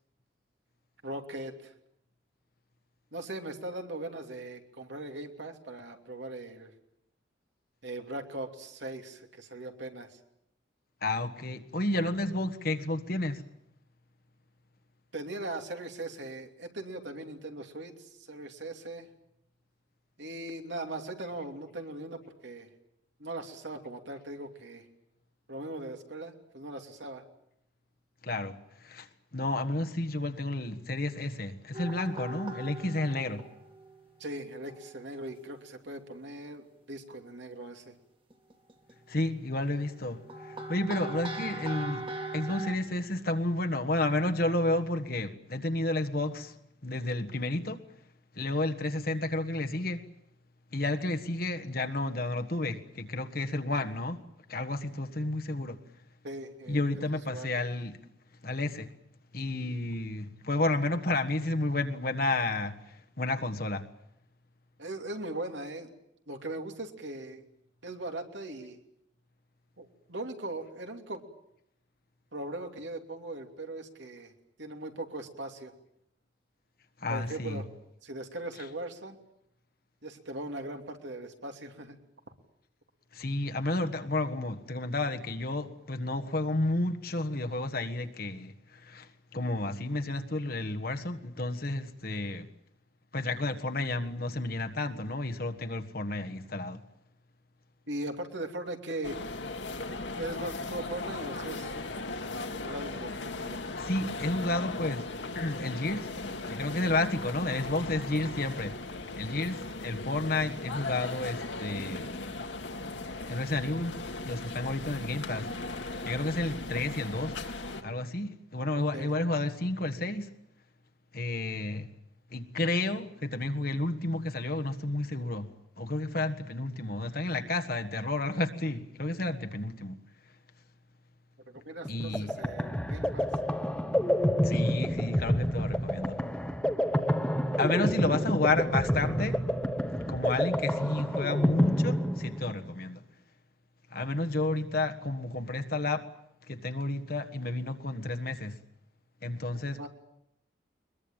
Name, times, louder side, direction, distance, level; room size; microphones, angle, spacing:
voice 1, 1.0-1.7 3.1-6.7 7.8-10.2 15.1-19.1 20.2-22.7 23.2-24.9 25.5-27.2 34.2-37.9 56.2-56.9 57.3-57.5 64.8-65.9 66.3-67.4 67.8-68.8 69.8-71.2 72.3-74.3 74.6-75.7 77.1-77.7 78.0-79.2 80.0-82.0 97.9-99.2 100.1-101.8 102.6-103.6 118.9-119.1 131.5-133.3 149.8-149.9, right 1 dB, 70° right, 2.9 m, -39 dB
voice 2, 11.0-13.4 28.2-29.1 29.3-33.4 39.1-42.1 42.3-46.5 46.8-47.8 48.3-50.0 50.7-54.2 54.5-55.8 56.7-58.0 58.4-58.9 59.3-63.9 77.0-77.6 83.1-92.5 93.1-96.8 103.7-105.1 105.3-106.1 106.5-108.8 109.1-112.1 113.3-114.0 114.2-115.5 116.0-117.4 117.8-120.3 121.1-121.9 122.3-125.5 125.8-130.0 131.9-132.3 134.4-136.2 137.6-139.4 140.1-143.0 143.9-146.1 146.5-148.6 149.2-149.9, left 2 dB, 50° left, 1.5 m, -31 dB
sound 1, 31.7-34.0 34.5-34.9 37.1-37.2 38.3-38.9 39.6-42.8, right 2 dB, 25° right, 2.2 m, -40 dB
sound 2, 99.0-117.8, left 3 dB, 75° left, 2.1 m, -38 dB
sound 3, 131.8-142.7, equal, 5° left, 1.1 m, -29 dB
22.5 x 22.0 x 9.0 m
head